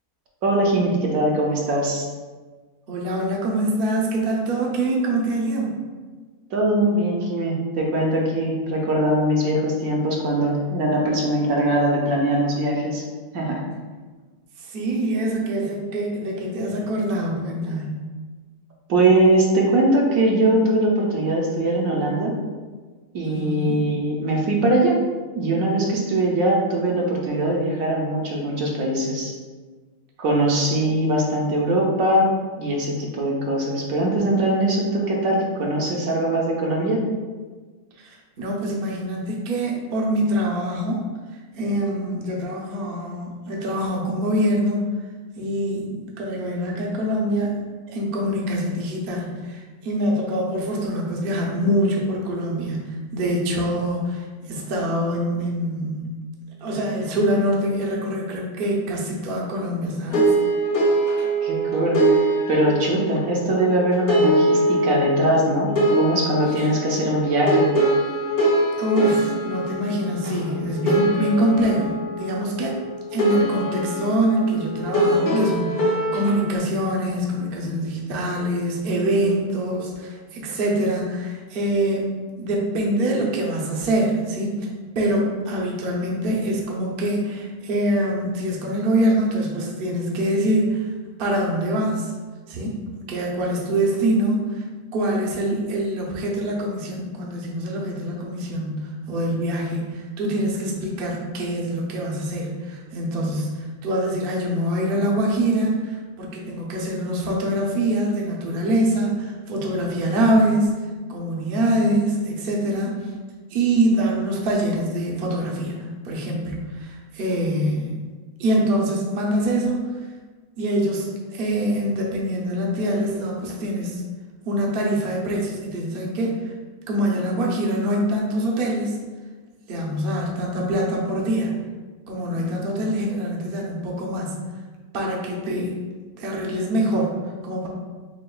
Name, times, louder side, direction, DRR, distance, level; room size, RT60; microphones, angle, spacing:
voice 1, 0.4-2.1 6.5-13.0 13.3-13.6 18.9-22.3 23.1-25.0 25.3-29.3 30.2-32.3 32.6-37.0 61.4-62.2 62.5-67.8, right 1 dB, 70° right, -1 dB, 1.0 m, -21 dB
voice 2, 2.9-5.7 14.6-18.1 23.2-23.8 38.0-41.0 41.5-44.9 45.4-47.6 47.9-56.1 56.6-60.3 68.8-72.8 73.1-84.7 84.9-90.9 91.2-92.1 92.5-92.7 93.1-94.6 94.9-110.7 111.1-113.1 113.5-118.0 118.4-119.9 120.6-124.0 124.5-126.5 126.9-129.0 129.7-131.6 132.1-134.4 134.9-135.7 136.2-137.1 137.4-137.7, right 1 dB, 55° right, -2 dB, 0.7 m, -24 dB
sound 1, 60.1-76.6, right 1 dB, 50° left, 0.8 m, -23 dB
6.3 x 2.2 x 2.3 m, 1.4 s
omnidirectional pair, 1.6 m